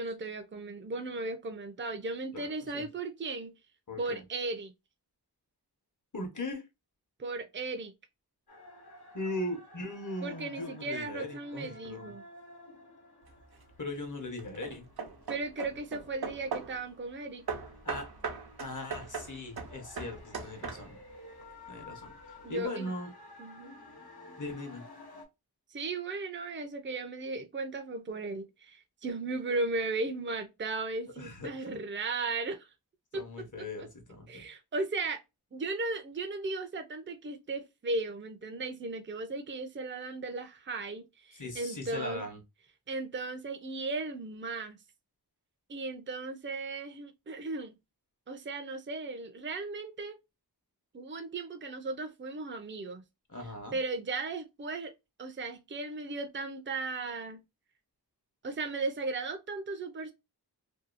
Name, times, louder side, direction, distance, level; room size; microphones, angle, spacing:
voice 1, 0.0-3.5 4.0-4.7 7.2-7.9 10.2-12.2 15.3-17.4 22.4-22.9 23.4-23.8 25.7-32.7 33.1-33.2 33.6-33.7 34.3-35.2 35.5-42.3 42.9-44.8 45.7-47.7 48.3-50.2 50.9-53.0 53.7-54.9 55.2-57.4 58.4-60.1, right 3 dB, 30° right, 0.5 m, -36 dB
voice 2, 2.3-2.9 3.9-4.2 6.1-6.7 9.1-12.1 13.8-14.9 17.8-18.1 18.6-21.0 21.7-23.1 24.4-24.8 31.2-31.7 33.1-34.5 41.3-42.4 53.3-53.8, left 1 dB, 50° left, 1.0 m, -39 dB
sound 1, 8.5-25.3, left 2 dB, 70° left, 1.0 m, -53 dB
Hammer / Wood, 13.3-13.7 14.4-16.8 17.5-21.1, right 5 dB, 65° right, 0.7 m, -40 dB
2.7 x 2.3 x 2.4 m
wide cardioid pair, 50°, 39 cm